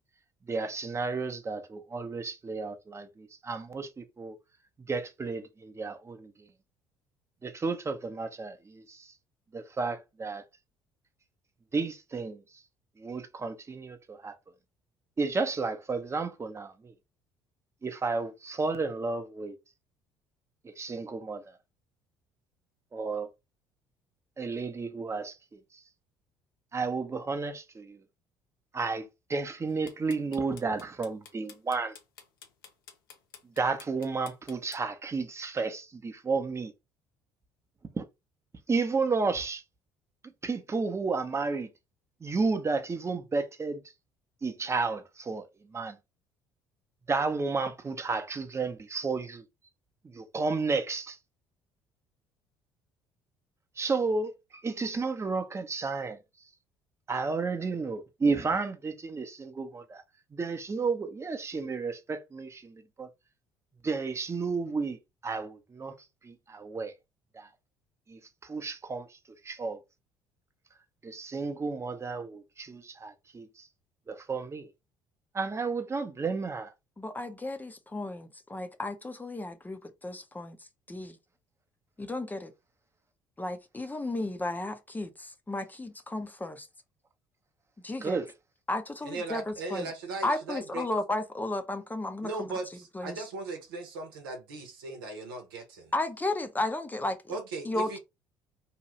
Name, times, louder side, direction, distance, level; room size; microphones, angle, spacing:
voice 1, 0.5-4.4 4.9-6.3 7.4-9.1 9.5-10.4 11.7-12.4 13.0-14.3 15.2-16.9 17.8-19.6 20.8-21.4 22.9-23.3 24.4-25.6 26.7-28.0 28.7-32.0 33.6-36.7 38.0-38.1 38.7-39.6 40.4-41.7 42.2-43.8 44.4-45.5 45.7-46.0 47.1-49.4 50.1-51.2 53.8-54.3 54.6-56.2 57.1-60.0 60.3-63.1 63.8-65.0 65.2-65.9 66.2-66.9 67.3-67.5 68.1-68.2 68.5-69.1 69.4-69.8 71.0-73.7 74.1-74.7 75.3-76.7 88.0-88.3, right 4 dB, 25° right, 0.7 m, -32 dB
Ticking timer, 29.7-34.8, left 7 dB, 85° left, 0.5 m, -50 dB
voice 2, 77.0-80.6 80.9-81.2 82.0-82.5 83.4-86.7 87.8-88.2 88.7-89.9 90.2-93.3 95.9-97.4 97.6-98.0, left 2 dB, 15° left, 0.6 m, -34 dB
voice 3, 89.0-90.8 92.2-95.9 97.3-98.0, right 3 dB, 85° right, 0.8 m, -38 dB
2.8 x 2.3 x 2.9 m
hypercardioid pair, 55°, 11 cm